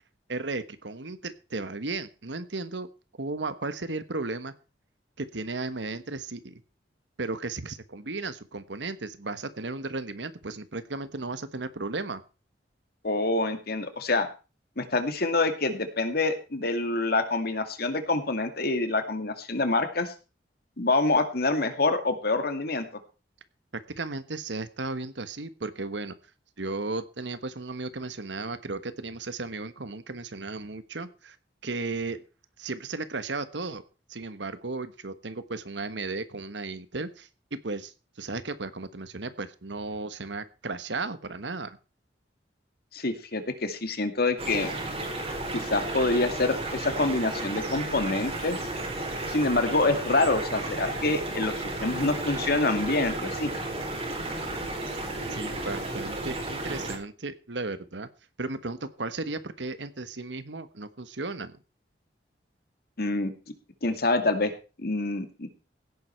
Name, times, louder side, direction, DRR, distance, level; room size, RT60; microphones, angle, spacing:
voice 1, 0.3-2.9 3.2-4.5 5.2-6.6 7.2-12.2 23.7-26.1 26.6-31.4 31.6-32.2 32.6-33.8 34.1-41.8 55.3-58.1 58.4-61.6, right 3 dB, 85° right, 13 dB, 1.3 m, -35 dB
voice 2, 13.0-14.3 14.8-20.1 20.8-22.9 42.9-44.7 45.5-48.6 49.3-53.5 63.0-63.3 63.8-64.5 64.8-65.5, left 2 dB, 60° left, 8 dB, 2.1 m, -26 dB
sound 1, 44.4-57.0, right 2 dB, 35° right, 4.6 m, -33 dB
16.5 x 9.8 x 4.5 m, 0.33 s
head